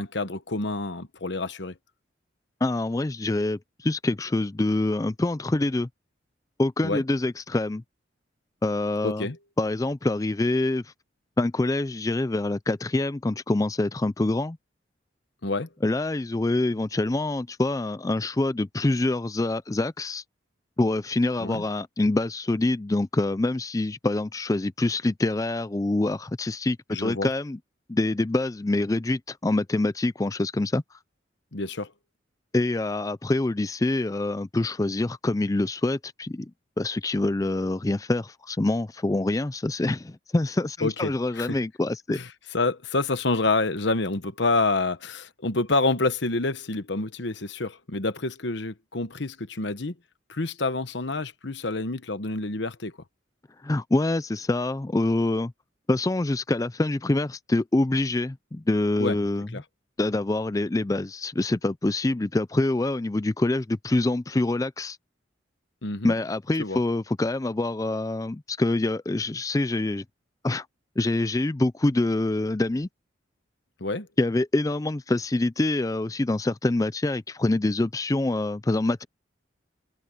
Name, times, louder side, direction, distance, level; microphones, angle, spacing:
voice 1, 0.0-1.7 6.8-7.0 9.0-9.4 15.4-15.7 21.4-21.6 26.9-27.3 31.5-31.9 40.8-41.6 42.1-42.3 42.5-49.9 50.3-52.9 59.0-59.2 59.5-59.6 65.8-66.1 66.6-66.8 73.8-74.1, left 3 dB, 60° left, 1.1 m, -28 dB
voice 2, 2.6-5.9 6.6-7.8 8.6-9.3 9.6-10.8 11.4-14.6 15.8-20.2 20.8-27.6 27.9-30.8 32.5-36.5 36.8-42.2 53.6-55.5 55.9-59.5 60.0-65.0 66.0-70.0 70.4-70.7 71.0-72.9 74.2-79.0, left 2 dB, 15° left, 0.4 m, -25 dB
head